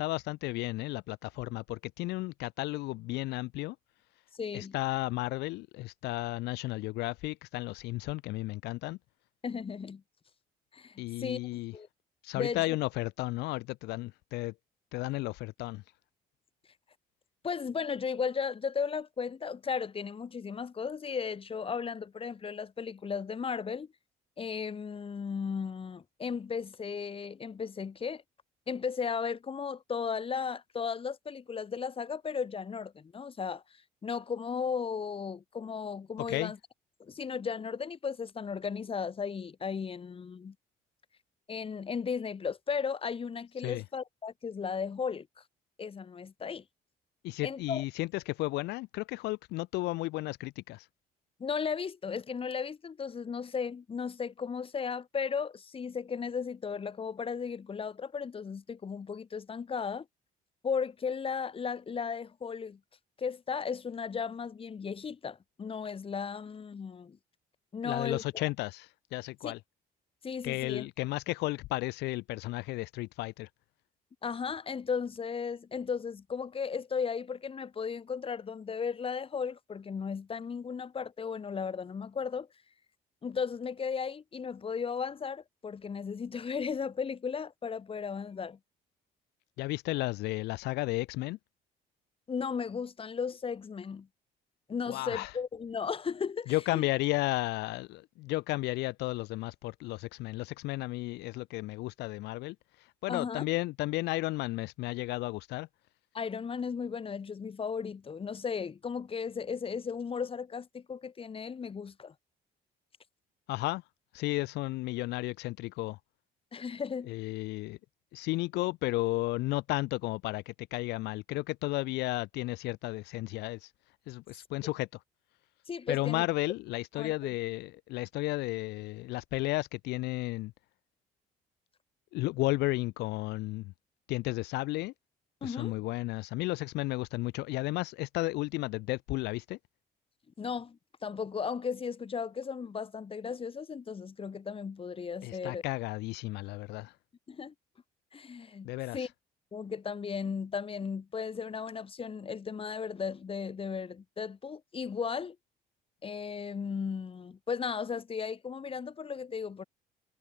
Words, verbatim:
está bastante bien, ¿eh? La plataforma, porque tiene un catálogo bien amplio. Sí. Está Marvel, está National Geographic, están los Simpson, que a mí me encantan. Sí, Y pues, de ahorita hay hecho, un ofertón, ¿no? Ahorita te dan, te, te dan el ofertón. pues bueno, yo igual ya, ya tengo la cuenta, claro, tiene muchísimas cosas y de hecho, hablando por ejemplo de las películas de Marvel, em, empecé, empecé ¿qué? Empecé a ver como toda la, todas las películas de la saga, pero ya en orden, ¿no? O sea, no como, como, como ¿Ok? iban, sino ya en orden y pues están organizadas ahí, ahí en, en, en Disney Plus, pero hay una que les Sí. falta, que es la de Hulk, esa no está ahí. ¿Y, si- y sientes que fue buena? Creo que Hulk no tuvo muy buenas críticas. No la he visto, es que no la he visto, entonces no sé, no sé cómo sea, pero sí sé que necesito verla como para seguir con la otra, pero entonces estoy como un poquito estancada, porque la, la, la de Hulk que está es una ya más bien viejita, no es la, mm, La no de es, los ochentas, ya sé sí, cuál. sí, sí, Que, sí, el, que más que Hulk parece el personaje de Street Fighter. ajá, entonces, entonces como que estoy ahí porque no he podido encontrar dónde ver la de Hulk, porque no está en ninguna parte, bueno, la verdad no me acuerdo. Entonces me quedé ahí y no he podido avanzar porque necesito ver esa película para poder avanzar. ¿Ya viste las de la saga de X-Men? No me gustan los X-Men. No sé, ¡Guau! por- no. Yo cambiaría, yo cambiaría a todos los demás por los X-Men. Los X-Men a mí es lo que me gusta de Marvel. Bueno, Ajá. también, también Iron Man me, me ha llegado a gustar. Iron Man es muy bueno, de hecho es mi favorito. No sé, como que ese, ese, ese humor sarcástico que tiene él me gusta. Ajá, sí, es un millonario excéntrico, eh, cínico, pero no tanto como para que te caiga mal. Creo que todavía tiene cierta decencia, es, es, es buen Sí, sujeto. sí, pues Pero tiene que ser Marvel, la historia muerto. de, la historia de las peleas que tienen L- Wolverine con dientes de sable, pues son muy Ujú. buenas. A mí los X-Men me gustan mucho. Y además, esta de- última de Deadpool, ¿la viste? No, tampoco, aunque sí he escuchado que son bastante graciosas, entonces creo que también podría Está ser. cagadísima, la verdad. De Sí, veras. como que también, también puede ser una buena opción el tema de ver, de, de- de ver Deadpool. Igual, em, pues nada, o sea, estoy ahí como mirando por lo que te digo,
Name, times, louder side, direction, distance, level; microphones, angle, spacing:
voice 1, 0.0-3.8 4.5-9.0 11.0-11.7 12.2-14.5 14.9-15.8 36.3-36.5 43.6-43.8 47.2-50.8 67.8-69.6 70.4-73.5 89.6-91.4 94.9-95.3 96.5-102.6 103.0-105.7 113.5-113.8 114.1-116.0 117.0-117.8 118.1-123.7 124.1-124.9 125.9-130.5 132.1-133.7 134.1-134.9 135.4-139.6 145.2-146.9 148.6-149.0, left 20 dB, 85° left, 0.7 m, -33 dB
voice 2, 4.3-4.8 9.4-10.0 10.7-11.4 11.7-11.9 12.3-12.6 17.4-23.9 24.4-28.2 28.7-33.6 34.0-36.6 37.0-40.5 41.5-45.4 45.8-46.6 47.4-47.8 51.4-60.1 60.6-62.8 63.2-67.2 67.7-68.4 69.4-69.5 70.2-70.9 74.2-82.5 83.2-88.6 92.3-94.1 94.7-96.8 103.1-103.4 106.1-112.1 116.5-117.1 125.7-126.3 127.0-127.3 135.4-135.7 140.4-145.6 147.3-147.5 148.1-149.1 149.5-155.4 156.0-159.6, left 6 dB, 35° left, 2.7 m, -35 dB
cardioid pair, 110°, 17 cm